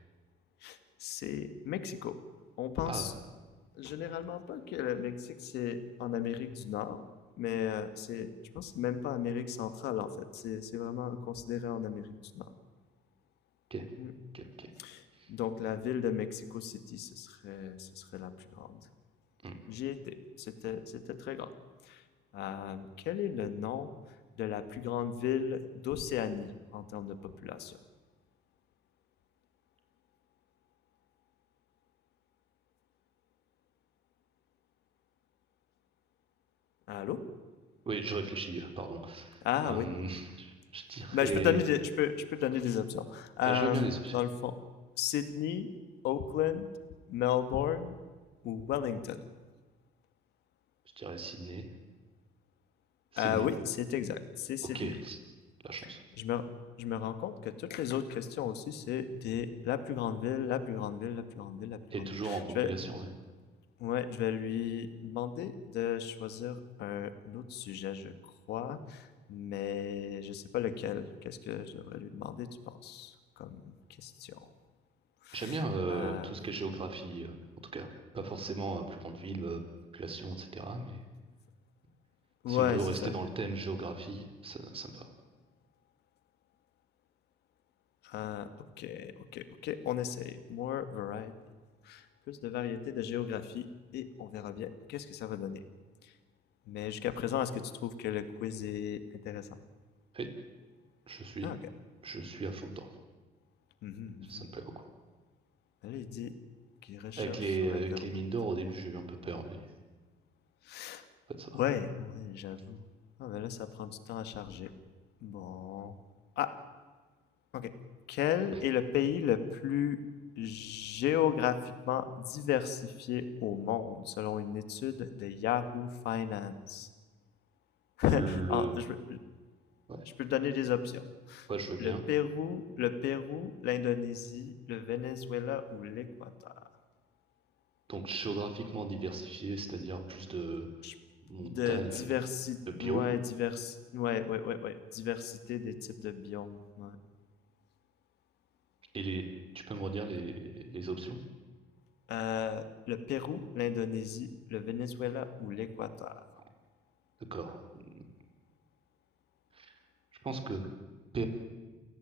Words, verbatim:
C'est Mexico. On pense Ah, généralement pas que le Mexique c'est en Amérique du Nord, mais euh, c'est, je pense que c'est même pas Amérique centrale en fait. C'est c'est vraiment considéré en Amérique du Nord. ok, ok, ok. Donc la ville de Mexico City, ce serait, ce serait la plus grande. Hmm. J'y étais, c'était, c'était très grand. Euh, quel est le nom de la plus grande ville d'Océanie en termes de population? Allô? Oui, je réfléchis, pardon. Ah oui. Euh, je Ben, je peux donner dirais. des, je peux, je peux donner des options. Ah, je veux bien Euh, les dans options. le fond, Sydney, Auckland, Melbourne ou Wellington. Je dirais Sydney. Ah oui, Sydney. c'est exact, c'est Ok, Sydney. la chance. Je me, je me rends compte que toutes les autres questions aussi, c'est des la plus grande ville, la plus grande ville, la plus grande ville, la plus Et grande ville. toujours en Je vais, population, ouais. ouais, je vais lui demander de choisir un autre sujet, je crois, mais je sais pas lequel. Qu'est-ce que je devrais lui demander, tu penses, comme question? J'aime bien euh, Euh, tout ce qui est géographie, euh, en tout cas. Pas forcément euh, plus grande ville, euh, population, et cetera. Mais si on ouais, veut c'est rester ça. dans le thème géographie, ça, ça me va. Ah, ok, ok, ok, on essaye. More variety. Plus de variété de géographie et on verra bien qu'est-ce que ça va donner. Mais jusqu'à présent, est-ce que tu trouves que le quiz est intéressant? Et je Ah, suis, ok. je suis à fond dedans. Mhm. Ça me plaît beaucoup. Là, il dit qu'il Avec recherche les, sur avec les Internet. mines d'or, au début, j'ai eu un peu peur, mais en fait, ça va. Ouais, ouais, j'avoue. Ah, mais là, ça prend du temps à charger. Bon. Ah, ok. Quel est le pays le plus géographiquement diversifié au monde, selon une étude de Yahoo Finance? Ah, je, Le... peux Ouais, je peux te donner des options. ouais, je veux Le bien. Pérou, le Pérou, l'Indonésie, le Venezuela ou l'Équateur. Donc, géographiquement diversifié, c'est-à-dire plus de De montagnes, diversité, de ouais, biomes. divers, ouais, ouais, ouais, ouais, diversité des types de biomes. Ouais. Et les... tu peux me redire les, les options? Euh, le Pérou, l'Indonésie, le Venezuela ou l'Équateur. D'accord. Je pense que Pérou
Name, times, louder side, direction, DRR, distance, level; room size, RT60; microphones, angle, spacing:
voice 1, 0.6-2.2 2.6-3.1 3.8-7.0 7.4-12.1 12.3-12.4 14.0-14.1 14.8-15.0 15.3-18.8 19.7-21.5 21.8-22.0 22.3-23.9 24.4-27.8 36.9-37.2 39.4-39.9 41.1-44.5 45.0-45.7 46.0-46.7 47.1-48.0 48.4-49.2 53.2-54.9 56.2-56.4 56.8-62.7 63.8-74.5 75.2-75.6 75.9-76.3 82.4-83.1 88.0-88.5 88.8-91.3 91.9-93.7 93.9-95.6 96.0-96.1 96.7-99.0 99.2-99.5 101.4-101.6 103.8-104.4 105.8-106.3 106.8-107.4 107.7-108.1 110.7-111.0 111.5-112.8 113.2-114.7 115.2-115.9 116.4-116.6 117.5-117.7 118.1-120.0 120.4-126.9 128.0-129.2 130.2-131.0 131.3-131.5 131.8-136.5 140.8-140.9 141.4-147.0 152.1-156.1, left 10 dB, 80° left, 11 dB, 2.4 m, -35 dB
voice 2, 14.3-14.7 15.1-15.3 19.4-19.5 37.9-41.6 43.4-44.2 51.0-51.6 53.1-53.5 54.7-55.2 55.6-56.0 61.9-63.1 75.3-77.4 77.7-77.9 78.1-79.6 79.9-81.0 82.5-85.1 100.1-100.3 101.1-101.5 102.0-102.9 104.2-104.9 107.2-109.6 111.4-111.6 128.1-128.7 129.9-130.0 131.5-132.0 137.9-140.7 141.3-142.1 142.7-143.1 148.9-149.2 149.5-151.2 157.3-158.0 159.5-159.7 160.2-160.7 161.1-161.3, right 3 dB, 35° right, 7 dB, 4.7 m, -37 dB
29.5 x 17.5 x 9.3 m, 1.3 s
cardioid pair, 110°, 17 cm